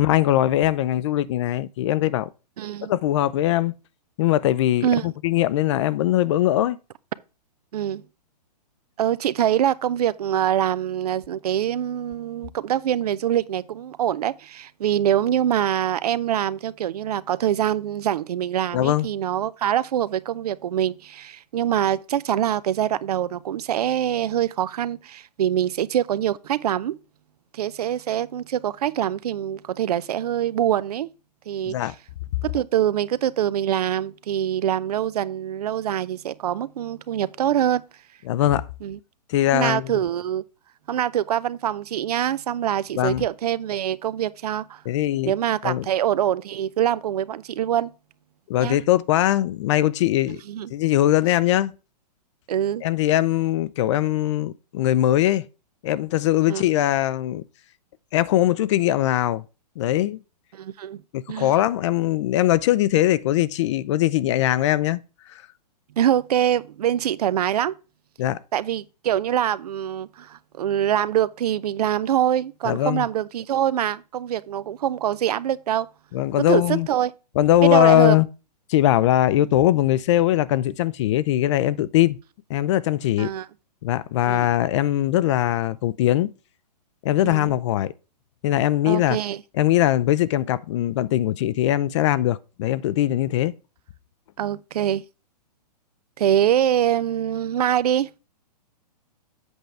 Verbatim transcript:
Mà anh có nói với em về ngành du lịch này này thì em thấy bảo Ừ. rất là phù hợp với em, nhưng mà tại vì em không Ừ. có kinh nghiệm nên là em vẫn hơi bỡ ngỡ ấy. Ừ. Ừ, chị thấy là công việc ờ, làm ờ, cái ừm, cộng tác viên về du lịch này cũng ổn đấy. Vì nếu như mà em làm theo kiểu như là có thời gian rảnh thì mình làm Dạ ấy vâng. thì nó khá là phù hợp với công việc của mình. Nhưng mà chắc chắn là cái giai đoạn đầu nó cũng sẽ hơi khó khăn vì mình sẽ chưa có nhiều khách lắm. Thế sẽ sẽ chưa có khách lắm thì có thể là sẽ hơi buồn ấy. Thì Dạ. cứ từ từ mình cứ từ từ mình làm thì làm lâu dần lâu dài thì sẽ có mức thu nhập tốt hơn. Dạ vâng ạ. Ừ. Thì Hôm là nào thử hôm nào thử qua văn phòng chị nhá, xong là chị giới vâng, thiệu thêm về công việc cho. thế thì Nếu mà cảm vâng, thấy ổn ổn thì cứ làm cùng với bọn chị luôn vâng nhá. thế tốt quá, may có chị. Thế thì chị hướng dẫn em nhé. Ừ. Em thì em kiểu em người mới ấy, em thật sự với Ừ. chị là em không có một chút kinh nghiệm nào đấy, Ừ. khó lắm. Em em nói trước như thế để có gì chị có gì chị nhẹ nhàng với em nhé. Ok, bên chị thoải mái lắm. Dạ. Tại vì kiểu như là ừm, làm được thì mình làm thôi, Dạ còn không vâng. làm được thì thôi mà. Công việc nó cũng không có gì áp lực đâu. Vâng, còn Cứ thử đâu, sức thôi. còn Biết đâu đâu lại hợp. ờ, chị bảo là yếu tố của một người sale ấy là cần sự chăm chỉ ấy, thì cái này em tự tin, em rất là chăm chỉ À. và Ừ. và em rất là cầu tiến, em rất là ham Ừ. học hỏi, nên là em nghĩ Ok. là em nghĩ là với sự kèm cặp ừ, tận tình của chị thì em sẽ làm được đấy, em tự tin là như thế. Ok. Thế ừm, mai đi.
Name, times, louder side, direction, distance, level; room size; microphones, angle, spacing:
voice 1, 0.0-2.3 2.9-3.7 4.2-6.8 18.7-19.1 31.6-31.9 38.3-38.7 39.3-40.0 43.0-43.2 44.9-45.3 45.6-45.9 48.5-50.4 50.7-51.7 52.8-55.5 55.8-57.4 58.1-59.4 59.8-60.2 61.1-65.0 65.3-65.4 68.2-68.4 72.6-73.1 76.1-76.9 77.4-78.3 78.7-82.2 82.5-83.3 83.8-86.3 87.0-87.9 88.4-89.2 89.5-93.5, left 13 dB, 45° left, 0.5 m, -21 dB
voice 2, 2.6-2.9 4.8-5.1 7.7-8.0 9.0-27.0 27.5-31.1 31.5-31.9 32.4-37.8 38.8-39.0 39.5-40.4 40.9-44.8 45.3-47.9 48.6-48.8 50.3-50.7 52.5-52.8 56.5-56.6 60.5-61.0 61.3-61.5 66.0-67.7 68.5-75.9 76.5-77.1 77.6-78.2 83.2-83.5 84.2-84.5 87.2-87.5 88.9-89.4 94.4-95.0 96.2-98.2, right 10 dB, 65° right, 0.6 m, -24 dB
8.1 x 6.2 x 3.3 m
hypercardioid pair, 140°, 21 cm